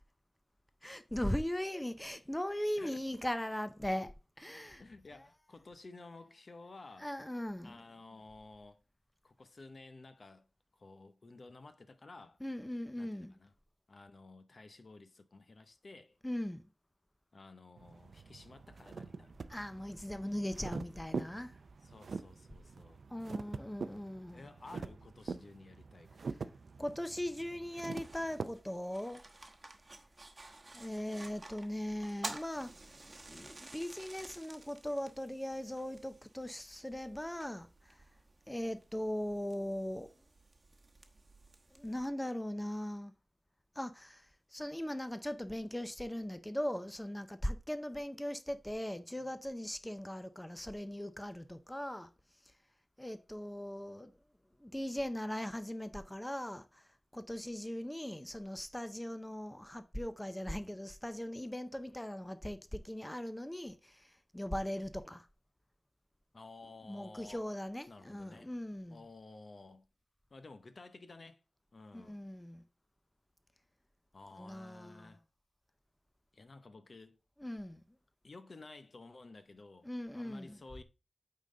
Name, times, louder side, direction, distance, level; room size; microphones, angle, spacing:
voice 1, 0.8-4.1 4.4-4.8 7.0-7.8 12.4-13.3 16.2-16.7 19.5-21.5 23.1-24.4 26.8-29.2 30.7-32.7 33.3-38.0 38.5-40.1 41.7-43.1 43.8-52.1 53.0-54.1 54.6-56.8 57.1-65.3 66.9-69.0 71.9-72.6 74.4-75.1 77.4-77.8 79.8-80.6, left 1 dB, 10° left, 0.6 m, -39 dB
voice 2, 4.7-7.1 7.6-8.8 9.2-10.5 10.7-12.4 13.0-13.5 13.9-16.2 17.3-19.4 20.1-20.4 21.8-23.0 24.3-26.4 66.3-67.4 67.9-68.5 68.9-69.9 70.3-71.4 71.7-72.2 74.1-75.2 76.3-77.2 78.2-80.8, left 3 dB, 55° left, 0.7 m, -53 dB
snow footsteps (outside recording), 17.8-28.4, right 4 dB, 80° right, 0.4 m, -45 dB
sound 1, 27.9-42.1, right 2 dB, 35° right, 1.0 m, -52 dB
8.8 x 3.8 x 3.8 m
wide cardioid pair, 80°, 0 cm